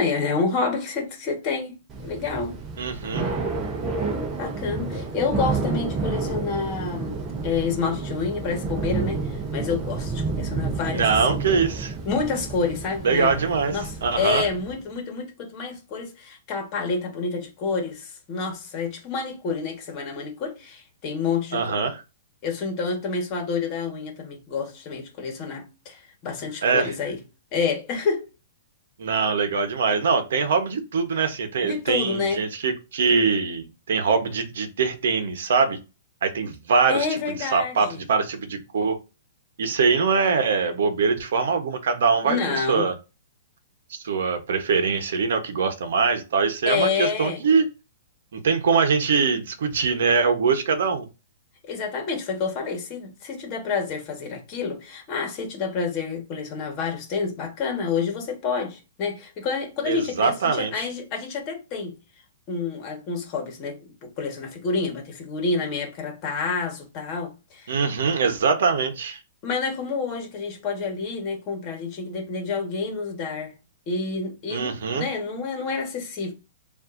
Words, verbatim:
É um hobby que você, que você tem. Legal. Uhum. Bacana. Eu gosto também de colecionar é, esmalte de unha, parece bobeira, né? Mas eu gosto de colecionar várias. Não, que isso. Muitas cores, sabe? Legal demais. Nossa, uhum. É, muito, muito, muito. Quanto mais cores, aquela paleta bonita de cores. Nossa, é tipo manicure, né? Que você vai na manicure, tem um monte de uhum. cor. Eu sou, então, eu também sou a doida da unha também. Gosto também de colecionar bastante é. cores aí. É. Não, legal demais. Não, tem hobby de tudo, né? Assim, tem, de tem tudo, né? gente que, que tem hobby de, de ter tênis, sabe? Aí tem vários é tipos verdade. de sapato, de vários tipos de cor. Isso aí não é bobeira de forma alguma. Cada um vai não. ter sua, sua preferência ali, né? O que gosta mais e tal. Isso aí é, é uma questão que não tem como a gente discutir, né? É o gosto de cada um. Exatamente, foi o que eu falei. Se, se te der prazer fazer aquilo, ah, se te dá prazer colecionar vários tênis, bacana, hoje você pode, né? E quando, quando a gente é criança, a gente, a gente até tem um, alguns hobbies, né? Colecionar figurinha, bater figurinha, na minha época era tazo e tal. Uhum, exatamente. Mas não é como hoje, que a gente pode ali, né, comprar, a gente tinha que depender de alguém nos dar. E, e uhum. né, não, é, não era acessível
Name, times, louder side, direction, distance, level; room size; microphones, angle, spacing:
voice 1, 0.0-2.6 4.4-11.4 12.0-21.8 22.4-27.2 27.5-28.2 31.6-32.4 36.9-38.0 42.2-42.9 46.7-47.4 51.7-62.0 62.5-67.7 69.4-73.5 73.9-76.3, left 5 dB, 25° left, 1.4 m, -28 dB
Thunder / Rain, 1.9-14.8, right 4 dB, 15° right, 0.9 m, -30 dB
voice 2, 2.8-3.3 10.9-11.9 13.0-14.4 21.5-22.0 26.6-26.9 29.0-35.8 36.2-39.0 39.6-42.9 43.9-47.6 48.3-51.1 59.8-60.9 67.7-69.2 74.5-75.0, right 5 dB, 65° right, 1.0 m, -23 dB
7.3 x 2.6 x 2.6 m
hypercardioid pair, 170°, 0 cm